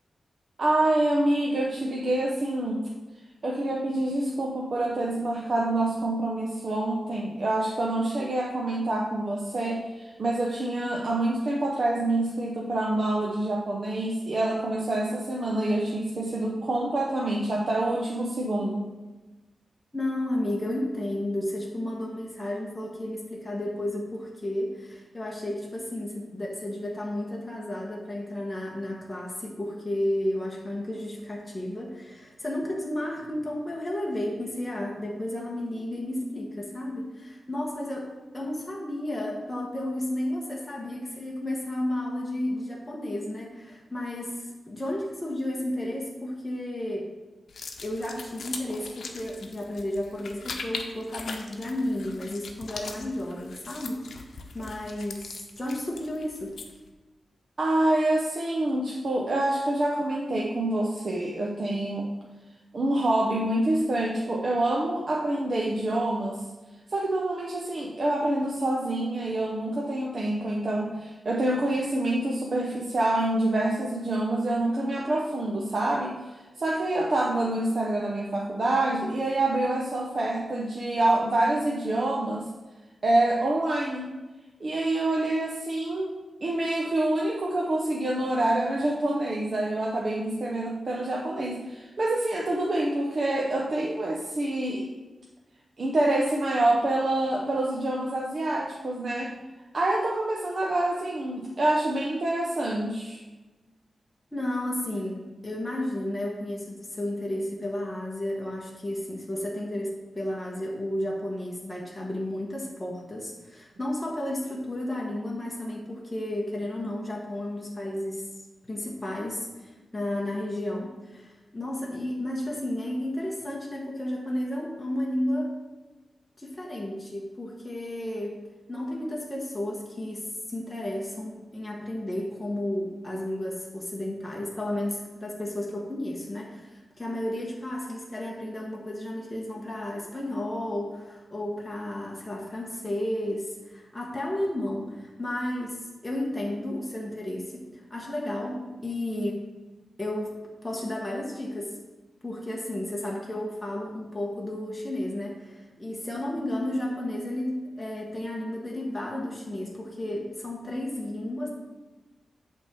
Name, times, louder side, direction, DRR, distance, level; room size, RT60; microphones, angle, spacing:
voice 1, 0.6-2.9 3.4-18.9 57.6-62.1 62.7-66.4 66.9-82.5 83.0-84.1 84.6-86.1 86.4-94.9 95.8-99.4 99.7-103.2, right 1 dB, 45° right, -2 dB, 0.8 m, -26 dB
voice 2, 19.9-47.1 47.8-56.6 104.3-118.3 118.6-125.5 126.4-149.5 150.0-151.8 152.2-161.5, left 1 dB, 10° left, -3 dB, 1.1 m, -32 dB
sound 1, 47.5-56.9, left 4 dB, 75° left, 0.8 m, -41 dB
8.5 x 3.6 x 6.8 m, 1.2 s
wide cardioid pair, 155°, 0 cm